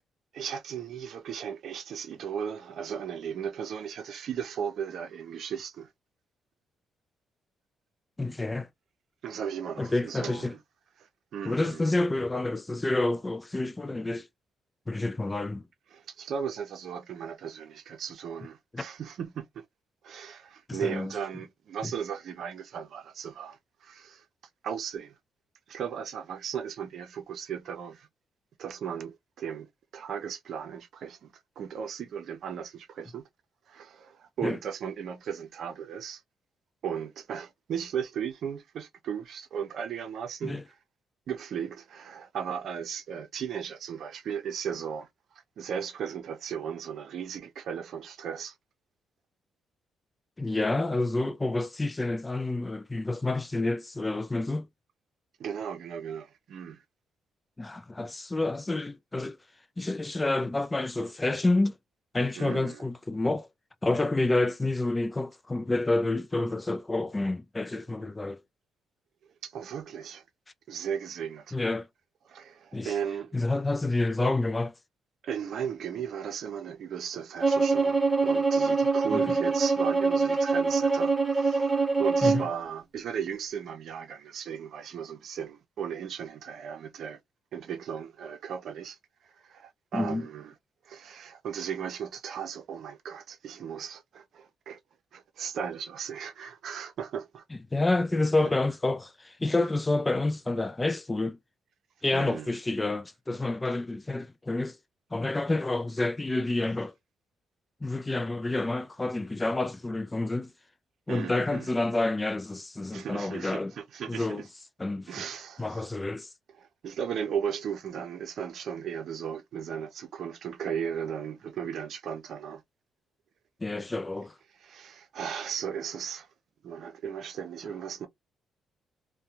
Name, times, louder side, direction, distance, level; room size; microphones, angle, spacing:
voice 1, 0.3-5.9 9.2-10.6 11.0-11.8 15.9-19.6 20.0-24.2 24.6-25.2 25.7-28.1 28.6-33.2 33.7-36.2 36.8-40.6 41.3-45.1 45.6-48.5 55.4-56.8 62.4-62.8 69.4-70.2 70.7-71.6 72.3-73.3 75.2-87.2 87.5-89.0 89.2-90.5 90.8-94.8 95.1-97.4 102.1-102.5 111.1-111.7 112.9-114.5 115.1-115.9 116.6-122.6 124.6-126.3 126.6-128.1, right 8 dB, 65° right, 0.6 m, -36 dB
voice 2, 8.2-8.7 9.8-10.5 11.4-14.3 14.9-15.7 18.7-18.8 20.7-21.1 34.4-34.6 40.4-40.6 50.4-54.7 57.6-59.4 59.8-61.7 62.1-63.5 63.8-68.4 71.5-71.9 72.7-72.9 73.3-74.7 79.1-79.2 82.2-82.5 89.9-90.3 97.5-101.4 102.0-104.8 105.1-106.9 107.8-110.5 111.1-113.7 114.1-114.4 114.8-115.2 115.6-116.3 123.6-124.3, left 2 dB, 20° left, 0.3 m, -28 dB
Bowed string instrument, 77.4-82.5, right 4 dB, 15° right, 0.8 m, -24 dB
2.7 x 2.2 x 2.3 m
cardioid pair, 90°, 0 cm